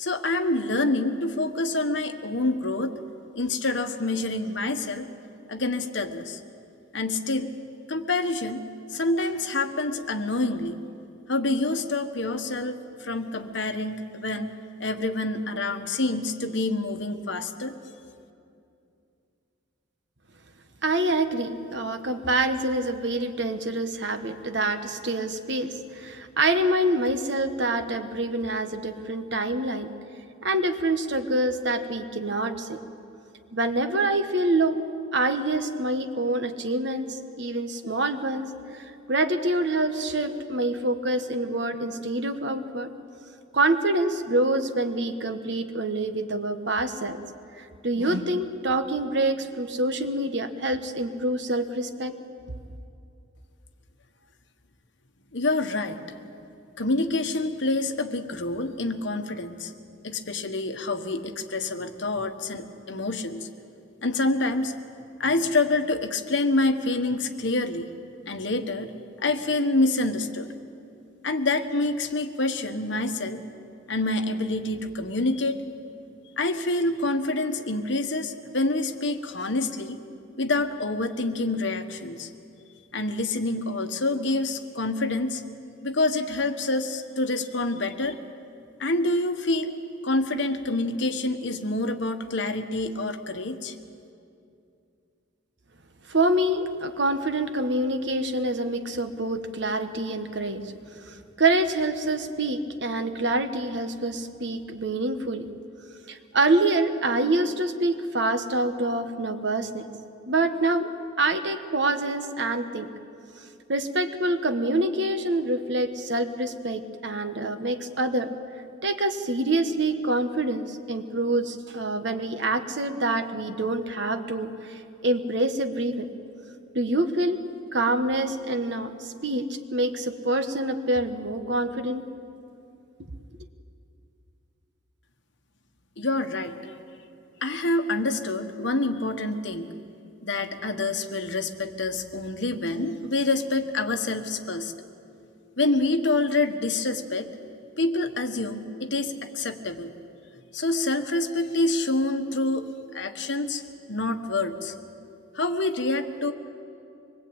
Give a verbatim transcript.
So I am learning to focus on my own growth instead of measuring myself against others. And still, comparison sometimes happens unknowingly. How do you stop yourself from comparing when everyone around seems to be moving faster? I agree. Uh, comparison is a very dangerous habit that steals space. I remind myself that everyone has a different timeline and different struggles that we cannot see. Whenever I feel low, I list my own achievements, even small ones. Gratitude helps shift my focus inward instead of outward. Confidence grows when we complete only with our past selves. Do you think talking breaks from social media helps improve self respect? You're right. Communication plays a big role in confidence, especially how we express our thoughts and emotions. And sometimes I struggle to explain my feelings clearly, and later I feel misunderstood. And that makes me question myself and my ability to communicate. I feel confidence increases when we speak honestly without overthinking reactions. And listening also gives confidence because it helps us to respond better. And do you feel confident communication is more about clarity or courage? For me, a confident communication is a mix of both clarity and courage. Courage helps us speak, and clarity helps us speak meaningfully. Earlier, I used to speak fast out of nervousness, but now I take pauses and think. Respectful communication reflects self respect and uh, makes others take us seriously. Confidence improves uh, when we accept that we don't have to impress everyone. Do you feel calmness in uh, speech makes a person appear more confident? You're right. I have understood one important thing that others will respect us only when we respect ourselves first. When we tolerate disrespect, people assume it is acceptable. So, self respect is shown through actions, not words. How we react to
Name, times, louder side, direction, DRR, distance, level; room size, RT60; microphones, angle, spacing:
voice 1, 0.0-3.0 3.3-5.1 5.5-6.4 6.9-7.5 7.9-8.6 8.9-10.8 11.3-14.5 14.8-17.8 55.3-56.0 56.8-59.7 60.0-63.5 64.0-64.7 65.2-67.9 68.3-68.9 69.2-70.5 71.2-73.4 73.9-75.6 76.4-80.0 80.4-82.3 82.9-85.4 85.8-88.2 88.8-89.8 90.0-93.8 136.0-136.7 137.4-139.7 140.2-144.7 145.6-147.3 147.8-149.9 150.5-153.6 153.9-154.7 155.3-156.3, left 2 dB, 60° left, 7 dB, 1.4 m, -27 dB
voice 2, 20.8-29.9 30.4-32.8 33.5-42.9 43.5-47.2 47.6-52.2 96.1-100.6 100.9-105.5 106.1-109.8 110.3-110.9 111.2-112.9 113.7-118.3 118.8-126.1 126.7-127.4 127.7-132.0, right 2 dB, 60° right, 8 dB, 1.4 m, -26 dB
24.5 x 21.5 x 8.9 m, 2.6 s
head